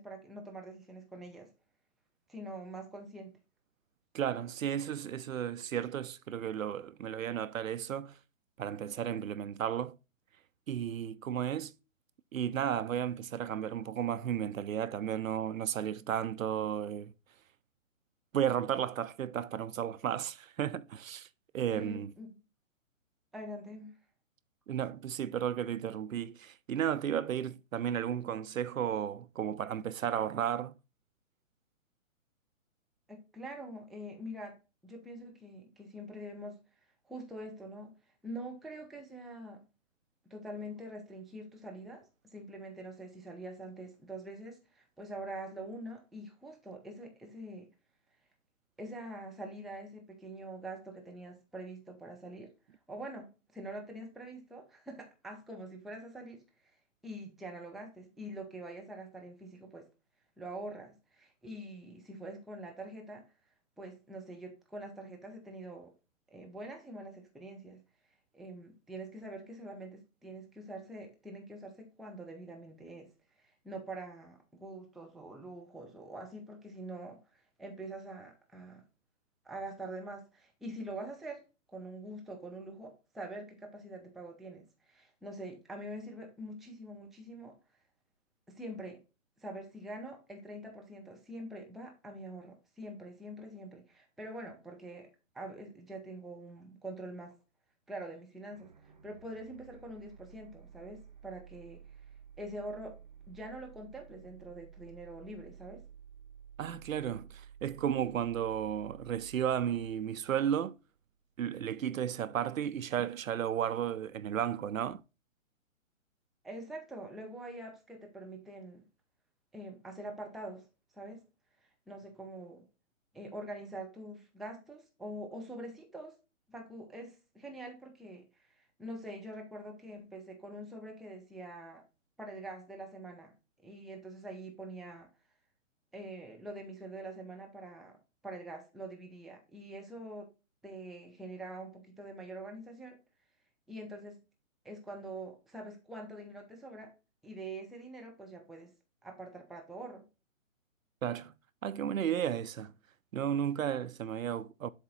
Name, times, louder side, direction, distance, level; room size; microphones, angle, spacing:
voice 1, 0.0-1.5 2.3-3.3 21.7-22.4 23.3-24.0 33.1-34.6 34.8-36.6 37.0-37.9 38.2-39.6 40.3-47.7 48.8-52.5 52.9-56.8 57.0-59.9 60.4-63.2 63.8-65.9 66.3-67.8 68.3-73.1 73.4-78.8 79.4-81.4 81.7-87.6 88.5-89.0 89.4-95.1 95.3-97.3 97.9-98.7 99.0-101.8 102.4-103.0 103.3-105.8 116.4-118.8 119.5-120.6 120.9-121.2 121.9-122.6 123.1-126.1 126.5-131.8 132.2-133.3 133.6-135.1 135.9-138.0 138.2-140.3 140.6-143.0 143.7-144.2 144.6-146.9 147.2-148.7 149.0-150.0, right 1 dB, ahead, 0.3 m, -45 dB
voice 2, 4.1-8.2 8.6-10.0 10.7-11.7 12.3-17.1 18.3-21.3 21.5-22.1 24.7-30.7 106.6-110.8 111.4-115.0 151.0-151.3 151.6-152.7 153.1-154.7, right 9 dB, 80° right, 0.6 m, -33 dB
sound 1, 98.5-111.2, right 8 dB, 35° right, 0.7 m, -54 dB
7.4 x 3.6 x 4.1 m
hypercardioid pair, 170°, 39 cm